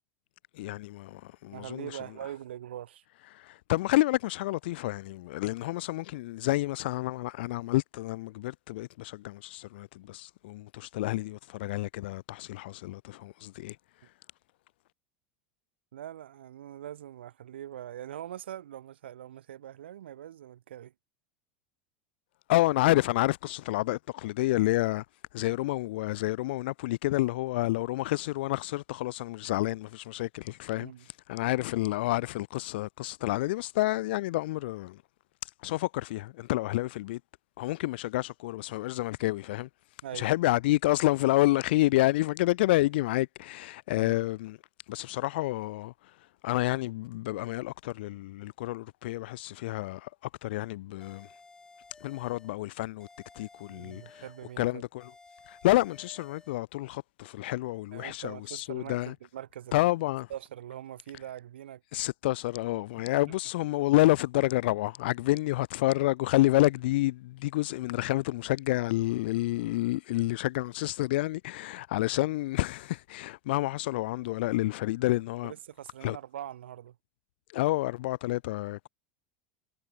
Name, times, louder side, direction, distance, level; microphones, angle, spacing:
voice 1, 0.5-1.9 3.3-13.8 22.5-25.0 25.3-30.9 31.3-35.0 35.4-37.2 37.6-39.7 40.1-44.6 44.9-46.1 46.4-50.1 50.4-51.3 52.0-53.1 53.3-54.2 54.6-55.1 55.5-59.1 59.7-60.3 61.9-75.5 76.0-76.2 77.5-78.9, left 18 dB, 75° left, 1.0 m, -29 dB
voice 2, 1.5-3.0 15.9-20.9 30.8-31.1 40.0-40.3 43.9-44.1 53.7-54.8 57.9-59.9 60.3-61.8 75.4-77.0, right 11 dB, 85° right, 4.9 m, -42 dB
Electric tone entry chime, 51.0-52.6 53.0-54.6 55.0-56.6, left 3 dB, 10° left, 4.8 m, -55 dB
hypercardioid pair, 100°, 6 cm